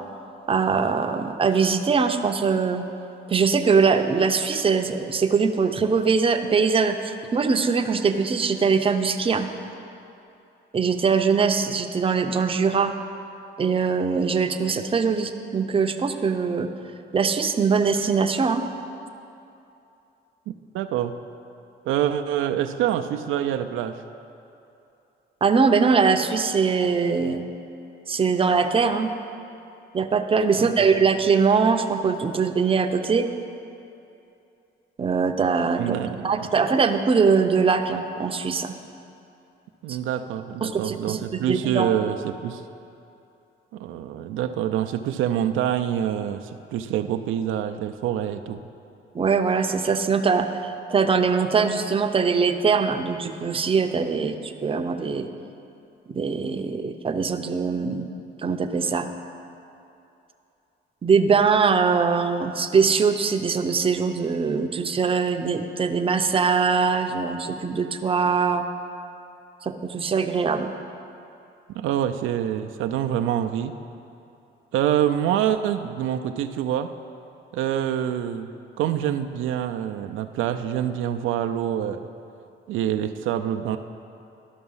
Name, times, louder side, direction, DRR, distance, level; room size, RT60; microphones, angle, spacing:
voice 1, 0.5-2.9 3.3-9.5 10.7-12.9 13.6-16.7 17.1-18.6 25.4-27.5 28.1-29.1 29.9-33.3 35.0-35.8 36.1-38.7 39.9-40.0 40.6-41.9 49.1-55.3 56.1-58.1 58.4-59.1 61.0-68.6 69.6-70.7, right 5 dB, 30° right, 6 dB, 0.6 m, -22 dB
voice 2, 20.5-21.2 21.9-24.0 30.6-30.9 35.8-36.3 39.8-42.6 43.7-48.6 71.7-73.7 74.7-77.0 77.5-82.1 82.7-83.8, right 10 dB, 85° right, 7 dB, 0.4 m, -26 dB
12.0 x 5.9 x 5.5 m, 2.8 s
cardioid pair, 90°, 20 cm